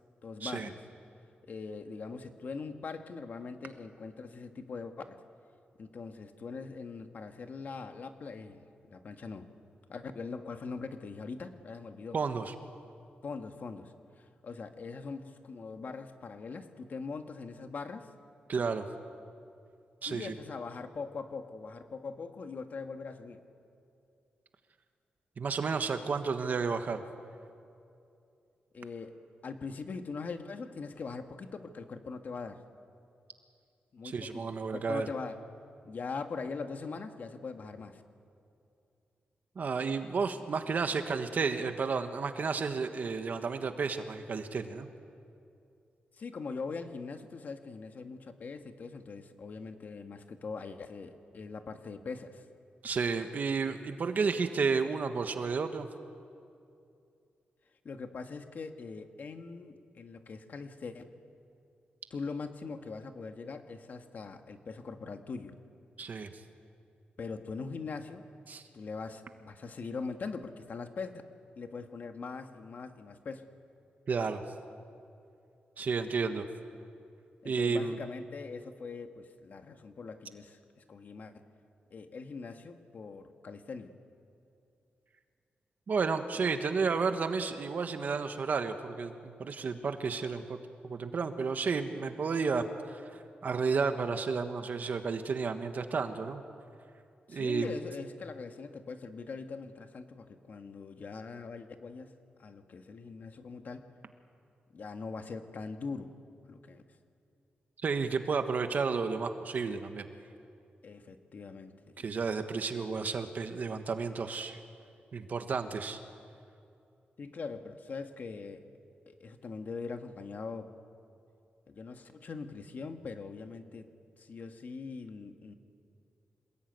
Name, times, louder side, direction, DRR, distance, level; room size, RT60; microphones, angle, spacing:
voice 1, 0.2-0.8 1.4-5.2 5.8-9.5 9.9-12.2 13.2-18.1 20.1-23.4 28.7-29.1 29.4-32.6 33.9-34.4 34.7-35.4 35.8-38.0 46.1-52.5 57.8-61.1 62.1-65.6 67.2-68.2 68.7-71.1 71.6-73.5 77.4-81.3 81.9-83.9 97.3-102.1 102.4-103.9 104.7-106.1 106.5-106.8 110.8-112.0 117.2-118.7 119.1-120.7 121.7-123.9 124.2-125.5, left 4 dB, 50° left, 6 dB, 1.7 m, -42 dB
voice 2, 12.1-12.5 18.5-18.9 20.0-20.3 25.4-27.0 34.0-35.1 39.5-44.9 52.8-55.9 66.0-66.3 68.5-68.6 74.1-74.4 75.8-76.4 77.4-78.0 85.9-90.6 90.8-93.0 93.4-96.4 97.3-97.7 107.8-110.1 112.0-114.6 115.1-116.0, right 5 dB, 50° right, 7 dB, 1.3 m, -32 dB
26.5 x 20.5 x 9.4 m, 2.5 s
wide cardioid pair, 150°, 4 cm